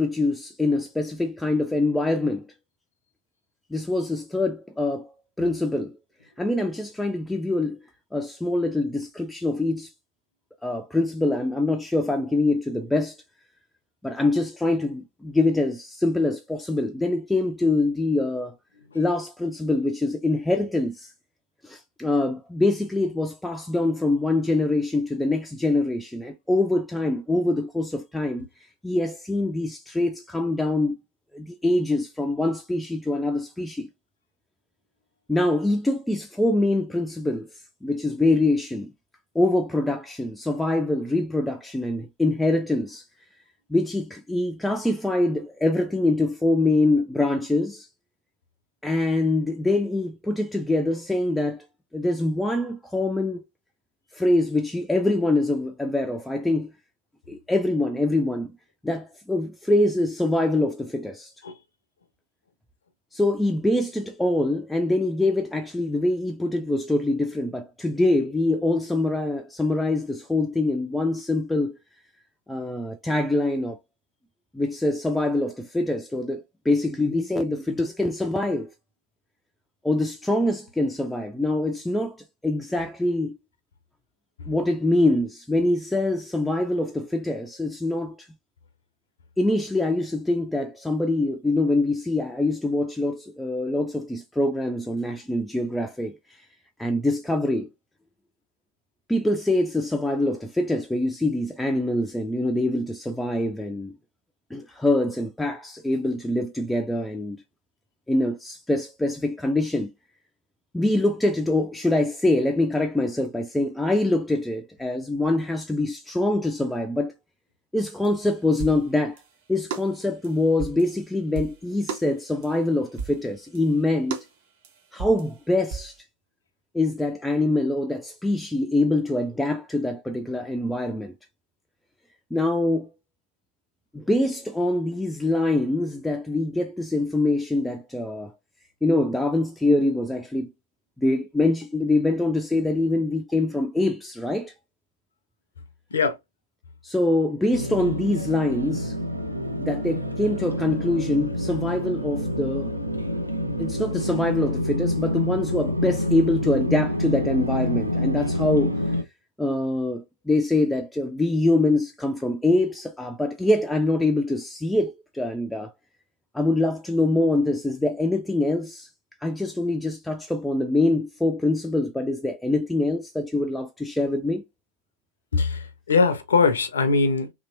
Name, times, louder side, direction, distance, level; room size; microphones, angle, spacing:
voice 1, 0.0-2.5 3.7-5.1 5.4-5.9 6.4-7.8 8.1-9.9 10.6-13.2 14.0-18.5 18.9-21.1 21.6-28.5 28.8-31.0 31.3-33.9 35.3-37.5 37.8-38.9 39.3-43.1 43.7-47.9 48.8-51.6 51.9-53.4 54.1-56.7 57.3-58.5 58.8-61.3 63.1-71.8 72.5-73.8 74.5-78.7 79.8-82.2 82.4-83.4 84.5-88.3 89.4-96.5 96.8-97.7 99.1-104.0 104.5-107.4 108.1-109.9 110.7-117.1 117.7-119.2 119.5-124.2 124.9-126.0 126.7-131.1 132.3-132.9 133.9-138.3 138.8-140.5 141.0-144.5 146.8-148.9 149.6-152.7 153.6-158.8 159.4-165.7 166.3-168.9 169.2-174.4, left 2 dB, 5° left, 0.3 m, -24 dB
sound 1, 117.8-119.4 119.7-122.7 123.0-126.0, right 6 dB, 55° right, 0.8 m, -36 dB
sound 2, 147.5-159.0, left 1 dB, 90° right, 0.4 m, -27 dB
voice 2, 175.3-177.3, left 4 dB, 70° left, 0.6 m, -21 dB
2.9 x 2.8 x 2.6 m
figure-of-eight pair, 90°, 0 cm